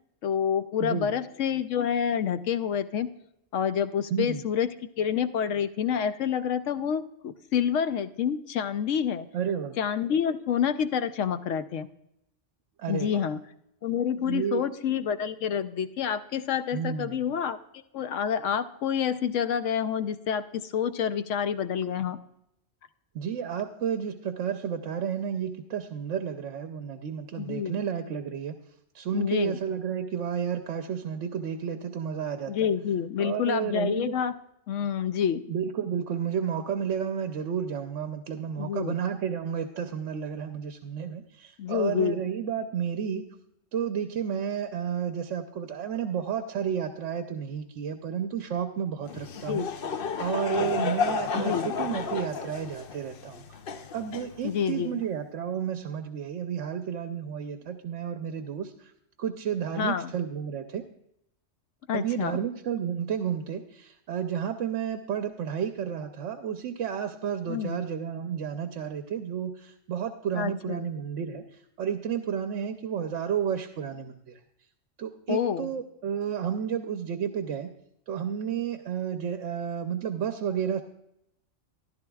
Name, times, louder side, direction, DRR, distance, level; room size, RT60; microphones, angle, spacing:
voice 1, 0.2-3.1 3.5-4.7 5.0-9.3 9.8-11.9 12.9-13.4 13.8-17.6 17.9-22.2 27.4-27.8 29.1-29.6 32.5-34.3 34.7-35.4 38.6-39.0 41.6-42.2 49.4-49.7 51.3-51.7 54.4-55.0 59.7-60.1 61.9-62.4 67.5-67.8 70.3-70.9 75.3-75.7, left 8 dB, 80° left, 11 dB, 1.0 m, -28 dB
voice 2, 0.8-1.2 4.1-4.4 9.3-9.8 12.8-13.2 14.1-14.7 16.7-17.2 23.1-28.6 28.9-32.7 33.2-34.2 35.5-43.3 43.7-49.7 50.2-53.6 53.9-58.9 59.2-60.8 61.9-74.4 75.0-77.7 78.1-80.8, right 8 dB, 80° right, 7 dB, 1.0 m, -31 dB
Laughter / Crowd, 49.1-54.8, left 6 dB, 55° left, 0.7 m, -32 dB
14.5 x 11.5 x 2.3 m, 0.78 s
omnidirectional pair, 1.3 m